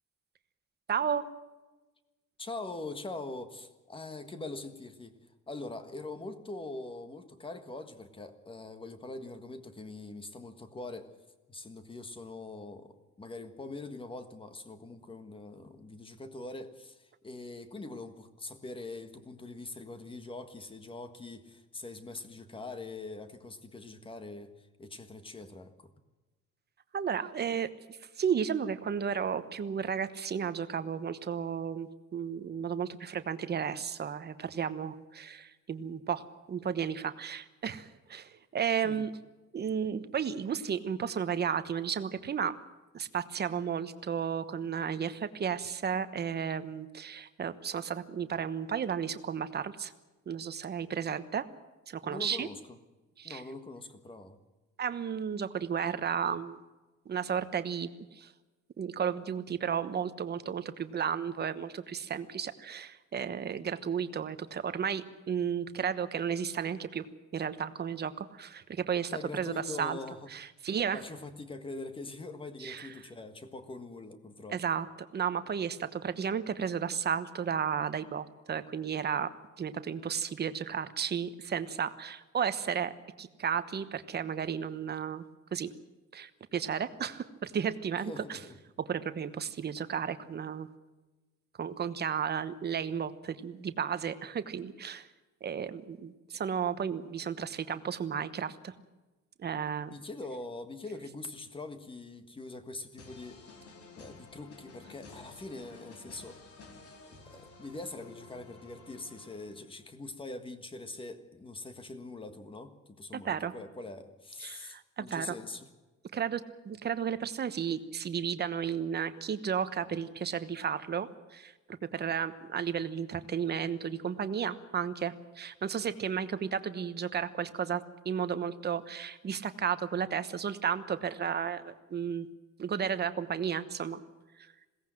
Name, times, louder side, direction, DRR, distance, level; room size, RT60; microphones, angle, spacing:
voice 1, 0.9-1.2 26.9-39.1 39.5-42.6 42.9-49.9 50.3-51.5 51.9-52.5 53.2-53.4 54.8-56.6 57.0-58.3 58.8-67.1 67.3-70.0 70.3-71.0 72.6-72.9 74.5-74.9 75.1-79.3 79.6-82.9 83.2-85.2 85.5-85.7 86.1-88.4 88.9-90.7 91.6-95.1 95.4-98.7 99.4-99.9 113.1-113.5 114.4-115.3 116.1-132.3 132.6-134.0 134.4-134.5, right 7 dB, 35° right, 12 dB, 1.1 m, -33 dB
voice 2, 2.4-5.2 5.5-11.1 11.5-25.9 38.8-39.1 52.0-52.8 53.2-54.4 69.1-70.3 70.9-74.6 88.1-88.6 99.9-103.4 104.0-106.4 107.2-115.7, left 2 dB, 15° left, 9 dB, 1.6 m, -43 dB
sound 1, 103.0-109.9, left 4 dB, 50° left, 3.5 m, -52 dB
21.5 x 17.5 x 7.7 m, 1.1 s
cardioid pair, 165°, 30 cm